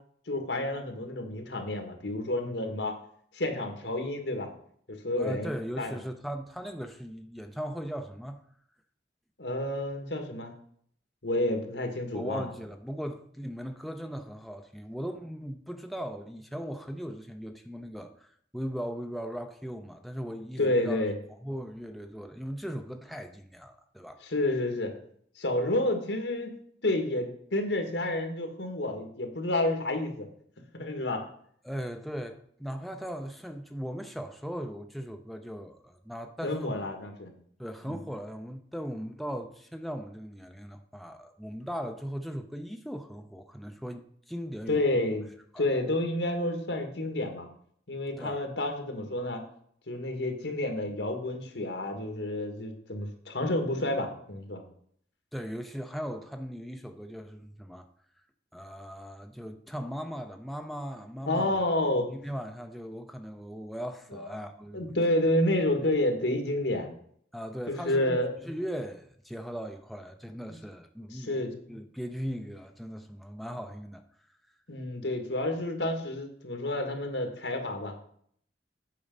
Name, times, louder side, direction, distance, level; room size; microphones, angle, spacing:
voice 1, 0.3-2.9 3.3-4.5 5.0-6.0 9.4-10.5 11.2-12.5 20.6-21.1 24.2-24.9 25.4-26.5 26.8-30.3 30.7-31.2 36.4-37.3 37.8-38.0 44.7-45.3 45.6-47.5 47.9-49.4 49.9-54.6 61.3-62.1 64.1-64.3 64.7-66.9 67.7-68.3 71.1-71.6 74.7-78.1, left 1 dB, 85° left, 1.8 m, -29 dB
voice 2, 5.2-8.4 12.1-21.0 21.4-24.2 31.6-36.8 37.6-44.9 45.5-45.6 48.1-48.4 55.3-57.9 58.5-61.6 61.9-65.0 67.3-68.2 68.4-71.4 71.7-74.0, equal, ahead, 0.5 m, -38 dB
8.5 x 6.1 x 5.4 m
head